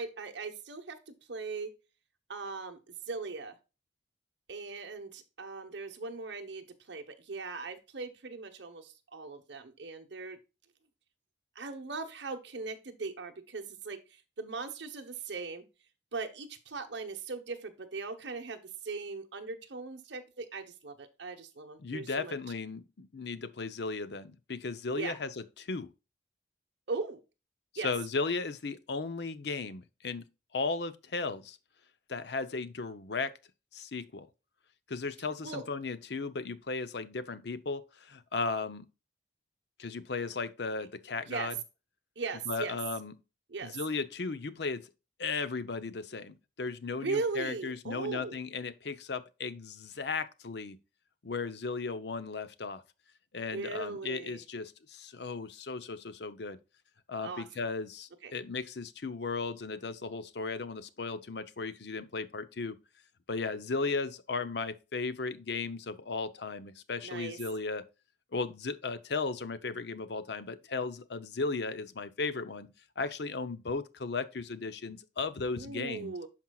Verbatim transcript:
I I still have to play, um, Xillia, and, um, there's one more I need to play, but yeah, I've played pretty much almost all of them, and they're I love how connected they are because it's like the monsters are the same, but each plotline is so different, but they all kinda have the same undertones type of thing. I just love it. I just love 'em. You There's so much definitely n need to play Xillia then, because Xillia Yeah. has a two. Ooh, So, yes. Xillia is the only game in all of Tales that has a direct sequel, 'cause there's Tales of Well Symphonia two, but you play as, like, different people, um 'cause you play as, like, the the cat god, Yes. Yes, but, yes. um, Yes. Xillia two, you play as everybody the same. There's no new Really? characters, no Oh. nothing, and it picks up exactly where Xillia one left off, and, um, it is Really? just so, so, so, so, so good, uh, Awesome. because Okay. it mixes two worlds and it does the whole story. I don't wanna spoil too much for you 'cause you didn't play part two, but yeah, Xillias are my favorite games of all time, especially Nice. Xillia well, Xi uh, Tales are my favorite game of all time, but Tales of Xillia is my favorite one. I actually own both collector's editions of those games. Ooh.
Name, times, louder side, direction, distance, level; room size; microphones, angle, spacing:
voice 1, 0.0-1.7 2.3-3.6 4.5-10.4 11.5-15.7 16.1-22.3 24.9-25.2 26.9-27.2 27.8-27.9 35.4-35.6 41.2-41.5 42.2-42.8 43.5-43.7 47.0-48.4 53.5-54.4 57.2-57.5 58.2-58.3 67.0-67.4 75.5-76.3, right 4 dB, 70° right, 1.0 m, -39 dB
voice 2, 21.8-25.9 27.7-30.3 30.5-31.6 32.1-33.3 33.7-34.3 34.9-38.9 39.8-41.5 42.5-43.2 43.6-44.9 45.2-50.8 51.2-52.8 53.3-56.6 57.1-62.8 63.3-67.8 68.3-72.7 73.0-76.1, left 4 dB, 60° left, 0.7 m, -36 dB
11.5 x 4.5 x 2.3 m
head